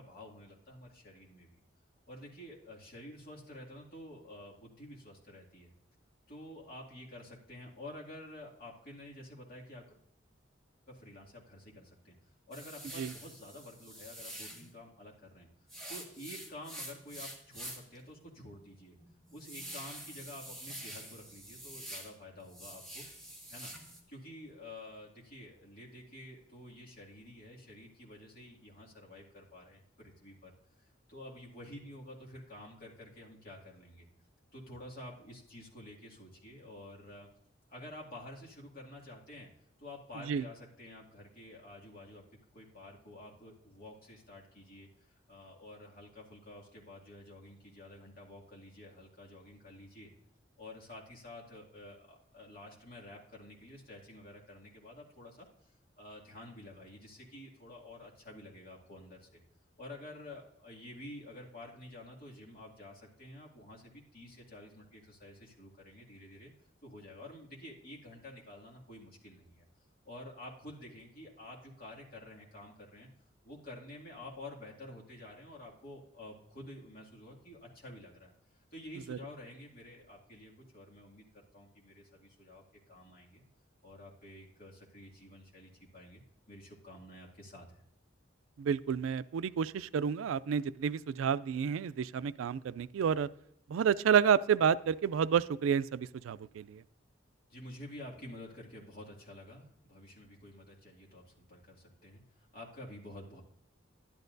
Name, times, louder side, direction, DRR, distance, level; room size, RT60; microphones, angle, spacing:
voice 1, 0.0-1.6 2.1-5.7 6.3-9.8 10.9-12.2 12.5-15.5 15.9-19.0 19.3-23.0 23.5-23.7 24.1-30.5 31.1-34.1 34.5-37.3 37.7-39.5 39.8-42.2 42.5-50.1 50.6-55.7 56.0-59.4 59.8-66.5 66.8-69.7 70.0-73.1 73.4-78.3 78.7-83.4 83.8-86.2 86.5-87.8 97.5-103.4, left 1 dB, 45° left, -3 dB, 2.3 m, -50 dB
sound 1, 12.5-14.7 15.7-18.0 18.4-18.5 18.9-22.1 22.4-24.0, right 1 dB, ahead, 1.5 m, -46 dB
voice 2, 88.6-93.3 93.7-96.8, right 7 dB, 90° right, 17 dB, 0.3 m, -30 dB
11.5 x 11.0 x 2.6 m, 0.78 s
head